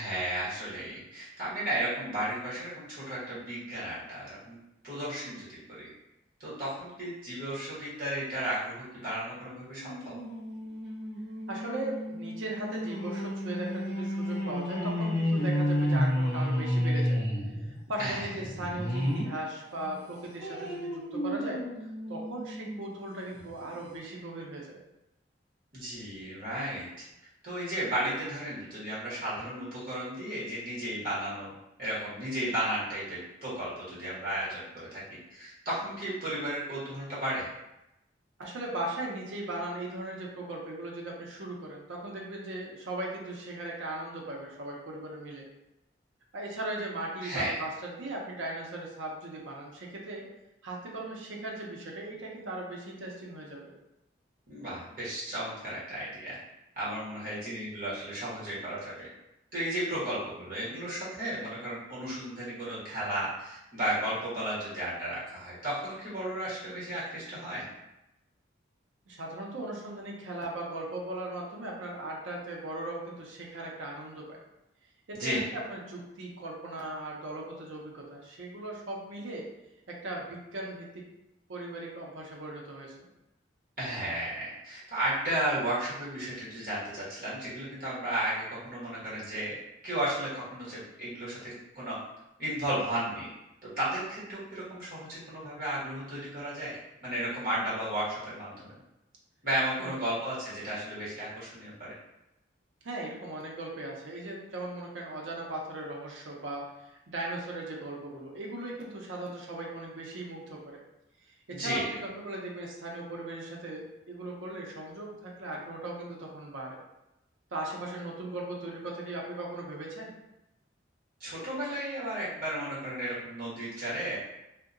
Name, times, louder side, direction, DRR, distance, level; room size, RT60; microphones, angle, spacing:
voice 1, 0.0-4.5 4.8-5.9 6.4-10.1 18.0-18.3 25.7-26.9 27.4-31.5 31.8-35.0 35.3-37.5 47.2-47.6 54.5-56.4 56.8-59.1 59.5-67.7 75.2-75.4 83.8-89.6 89.8-92.0 92.4-93.3 93.8-98.7 99.4-101.9 111.5-111.9 121.2-124.2, right 1 dB, 45° right, -9 dB, 1.1 m, -34 dB
sound 1, 9.8-19.4 19.8-22.9 23.4-23.5 23.7-23.8, equal, 5° right, 0.9 m, -31 dB
voice 2, 11.5-17.2 17.9-21.6 22.1-24.8 38.4-45.5 46.3-50.2 50.6-53.7 69.1-74.4 75.1-79.5 79.9-80.9 81.5-83.1 99.8-100.0 102.8-110.8 111.2-116.8 117.5-120.1, right 1 dB, 80° right, -2 dB, 0.6 m, -38 dB
2.7 x 2.1 x 2.5 m, 0.90 s
head